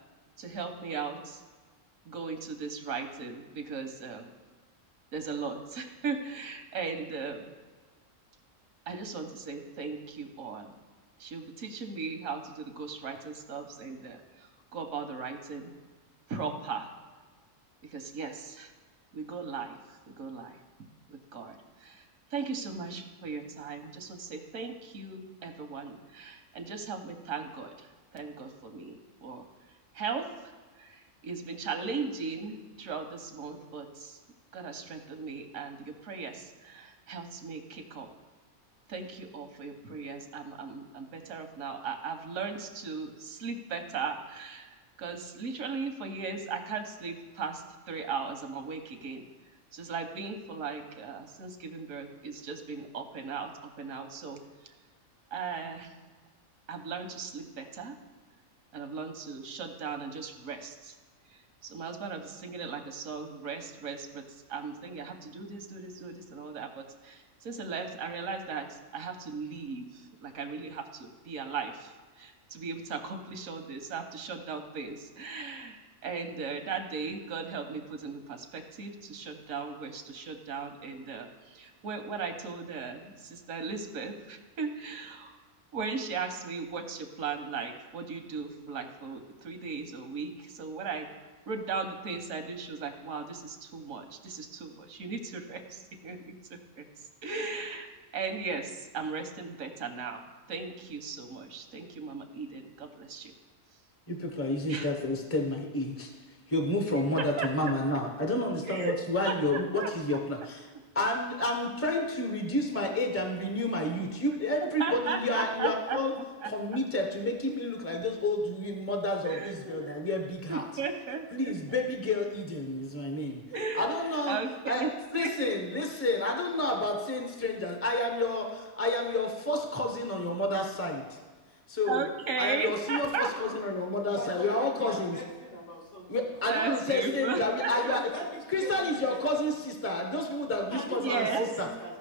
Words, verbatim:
to help me out go into this writing, because uh, there's a lot. And uh, I just want to say thank you all. She'll be teaching me how to do the ghostwriting stuff and uh, go about the writing proper. Because yes, we go live, we go live with God. Thank you so much for your time. Just want to say thank you, everyone. And just help me thank God. Thank God for me, for health. It's been challenging throughout this month, but God has strengthened me, and your prayers helped me kick up. Thank you all for your prayers. I'm, I'm, I'm better off now. I, I've learned to sleep better, because literally for years, I can't sleep past three hours. I'm awake again. So it's like being for like, uh, since giving birth, it's just been up and out, up and out. So uh, I've learned to sleep better, and I've learned to shut down and just rest. So my husband was singing it like a song, rest, rest, but I'm thinking I have to do this, do this, do this, and all that. But since I left, I realized that I have to live, like I really have to be alive to be able to accomplish all this. I have to shut down things. And uh, that day, God helped me put in perspective to shut down, where's to shut down. And uh, when, when I told uh, Sister Elizabeth, when she asked me, what's your plan, like, what do you do for, like, for three days or a week? So when I wrote down the things I did, she was like, wow, this is too much, this is too much, you need to rest, you need to rest. And yes, I'm resting better now. Thank you so much. Thank you, Mama Eden. God bless you. You people are using that to extend my age. You've moved from mother to mama now. I don't understand what's why your what is your plan. I'm I'm trying to reduce my age and renew my youth. You everybody you are, you are all committed to making me look like those old mothers of Israel that wear big hats. Please, baby girl Eden is my name. I don't know. Okay. I, listen, listen. I don't know about saying strangers. I am your I am your first cousin on your mother's side. So okay. I am your senior first cousin on your mother's side. We are all cousins. We, I don't say stranger. Crystal is your cousin's sister. Those people that this cousin yes. and sister.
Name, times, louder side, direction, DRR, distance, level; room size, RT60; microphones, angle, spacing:
voice 1, 0.4-1.4 2.0-4.3 5.1-7.5 8.9-10.8 11.2-15.7 16.3-16.9 17.8-18.7 19.1-20.6 21.1-29.4 29.9-34.2 34.5-38.1 38.9-49.3 49.7-54.7 55.3-55.9 56.7-58.0 58.7-61.0 61.3-85.4 85.7-91.1 91.5-103.3 104.7-104.9 107.2-107.7 108.6-109.0 109.3-109.9 114.6-116.8 119.2-119.9 120.5-121.8 123.5-123.9 124.3-124.9 125.2-125.9 131.9-133.6 136.5-138.2 141.0-141.5, right 5 dB, 90° right, 6 dB, 1.2 m, -37 dB
voice 2, 104.1-106.1 106.5-110.7 110.9-116.1 116.4-120.6 121.3-123.4 123.7-124.4 124.7-124.9 125.1-131.2 131.7-132.0 132.4-135.2 136.1-138.1 138.5-141.7, left 1 dB, 15° left, 2 dB, 0.5 m, -30 dB
voice 3, 134.2-136.1 136.8-136.9 137.7-139.2 140.5-142.0, equal, 80° left, -7 dB, 3.1 m, -40 dB
15.0 x 5.5 x 3.3 m, 1.4 s
omnidirectional pair, 1.4 m